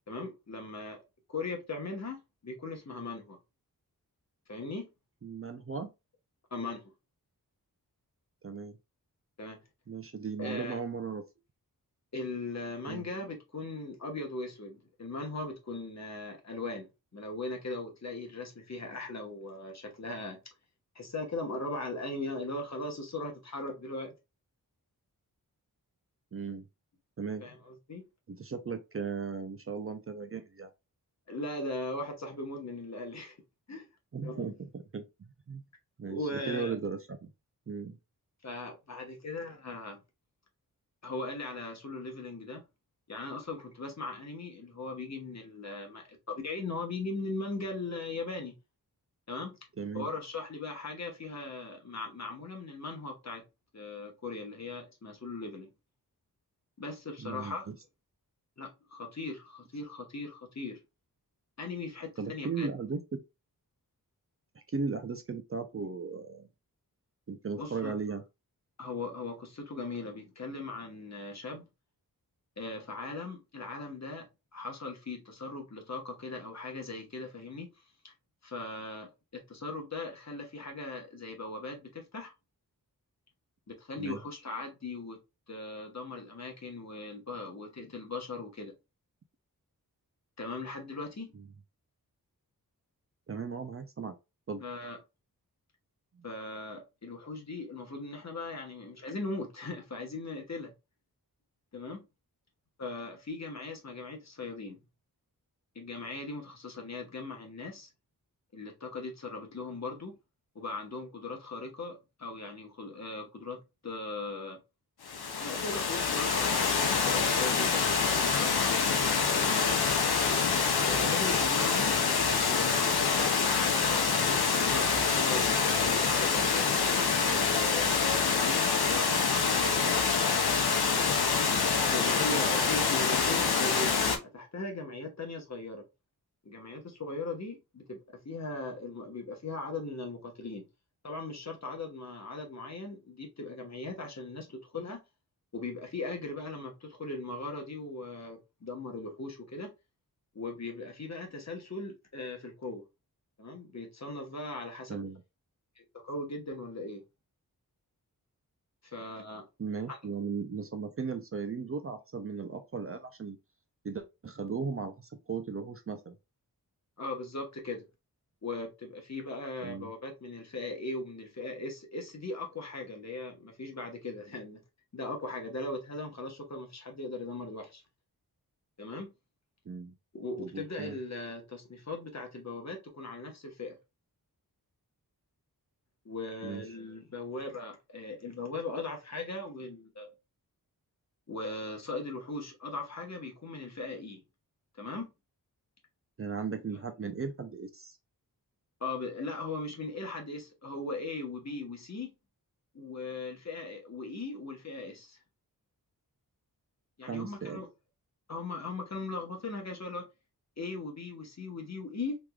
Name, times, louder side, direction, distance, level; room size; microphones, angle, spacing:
voice 1, 0.1-1.0 1.3-3.4 4.5-4.9 6.5-6.8 9.4-9.6 10.4-10.8 12.1-20.4 20.9-24.1 27.4-28.0 31.3-33.3 33.7-33.9 34.2-34.5 36.1-36.7 38.4-40.0 41.0-42.6 43.1-48.5 49.3-49.6 49.9-53.4 53.7-55.7 56.8-57.7 58.6-60.8 61.6-62.7 67.6-68.0 68.8-71.6 72.6-74.3 74.5-77.7 78.0-78.1 78.4-82.3 83.7-85.2 85.5-88.7 90.4-91.3 94.6-95.0 96.2-100.7 101.7-102.1 102.8-104.8 105.7-107.9 108.5-110.2 110.5-114.6 115.4-119.6 120.2-120.4 120.7-121.9 122.5-129.1 129.5-130.1 131.9-135.8 136.4-138.0 138.2-140.6 141.0-145.0 145.5-149.7 150.3-152.8 153.4-155.0 155.8-157.0 158.9-159.4 159.9-160.0 167.0-167.9 168.4-174.6 174.9-177.8 178.8-179.1 180.1-183.8 186.0-190.1 191.3-194.2 194.8-195.1 198.8-202.1 202.7-205.2 207.0-207.7 208.3-210.1 210.6-212.2, left 3 dB, 45° left, 1.1 m, -39 dB
voice 2, 5.2-5.9 8.4-8.7 9.9-11.2 12.9-13.1 26.3-26.6 27.2-27.4 28.3-30.7 34.1-35.1 35.5-35.6 36.0-37.3 37.7-38.0 49.8-50.1 57.2-57.8 62.2-63.2 64.7-66.5 67.3-68.2 84.0-84.2 91.3-91.5 93.3-94.2 94.5-94.6 96.2-96.3 154.9-155.2 159.6-163.4 163.8-166.1 169.6-169.9 179.7-179.9 180.4-181.0 186.4-186.6 196.2-198.0 207.1-207.6, right 5 dB, 35° right, 0.5 m, -37 dB
Water, 115.0-134.2, left 5 dB, 80° left, 0.7 m, -26 dB
3.4 x 3.1 x 2.3 m
wide cardioid pair, 100°, 38 cm